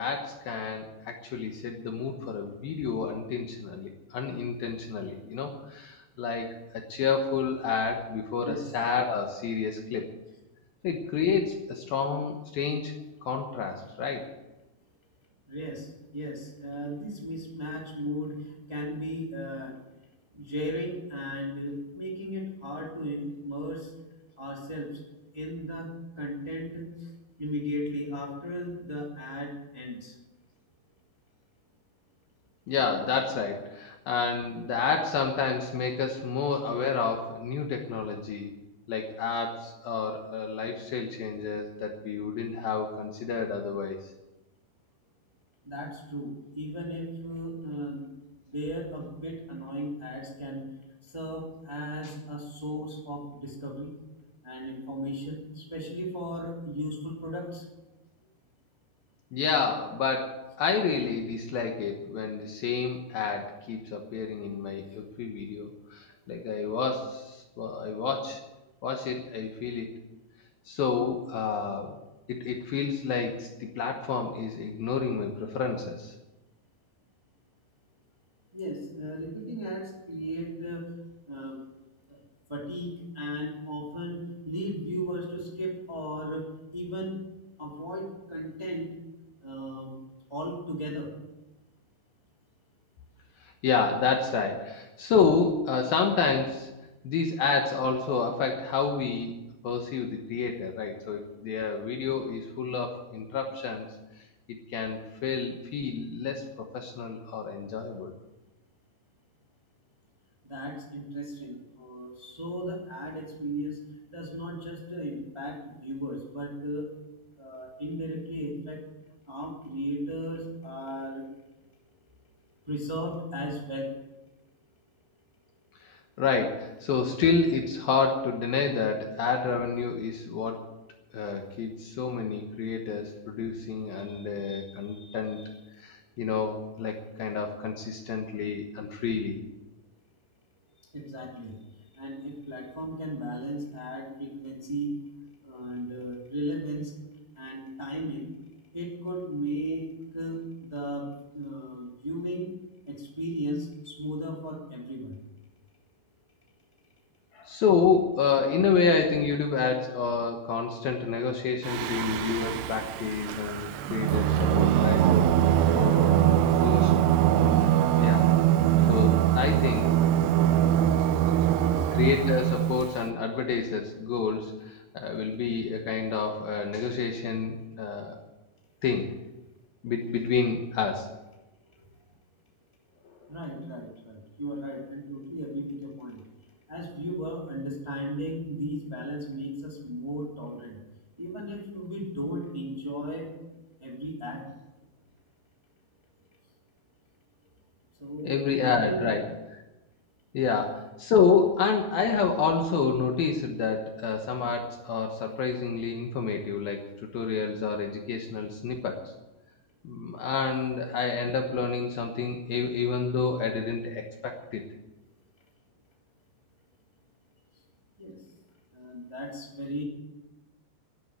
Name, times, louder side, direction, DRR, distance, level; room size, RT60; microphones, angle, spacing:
voice 1, 0.0-10.0 10.8-12.9 13.2-14.3 32.7-38.5 38.9-44.0 52.0-52.1 59.3-68.4 68.8-69.9 70.7-72.0 72.3-76.1 93.4-96.7 97.0-99.3 99.6-103.9 104.5-108.1 125.8-130.6 131.1-135.4 135.8-139.4 157.3-165.0 165.7-166.9 167.4-167.7 168.0-168.3 168.9-170.0 171.9-178.2 178.8-179.1 179.8-181.1 198.2-199.2 200.3-209.0 209.8-214.6, left 5 dB, 65° left, 4 dB, 2.7 m, -29 dB
voice 2, 15.5-19.8 20.3-23.9 24.4-25.0 25.3-25.9 26.2-27.1 27.4-30.1 45.6-48.0 48.5-50.6 51.0-53.9 54.4-57.6 66.2-66.7 67.8-67.9 78.5-80.9 81.3-81.6 82.1-82.2 82.5-87.2 87.6-88.9 89.4-89.9 90.3-91.1 110.4-113.8 114.1-116.9 117.4-118.8 119.3-121.3 122.6-123.9 133.9-135.5 140.9-141.6 141.9-144.9 145.4-146.9 147.4-148.3 148.7-149.9 150.1-152.5 152.9-155.2 171.6-171.9 181.8-181.9 183.3-186.2 186.7-190.8 191.2-193.3 193.8-194.4 198.0-198.4 198.6-199.1 200.3-200.4 218.0-218.1 218.7-219.8, equal, 10° right, -1 dB, 1.9 m, -36 dB
Singing, 161.6-173.0, right 11 dB, 80° right, 2.7 m, -23 dB
12.0 x 11.5 x 9.2 m, 1.0 s
omnidirectional pair, 5.1 m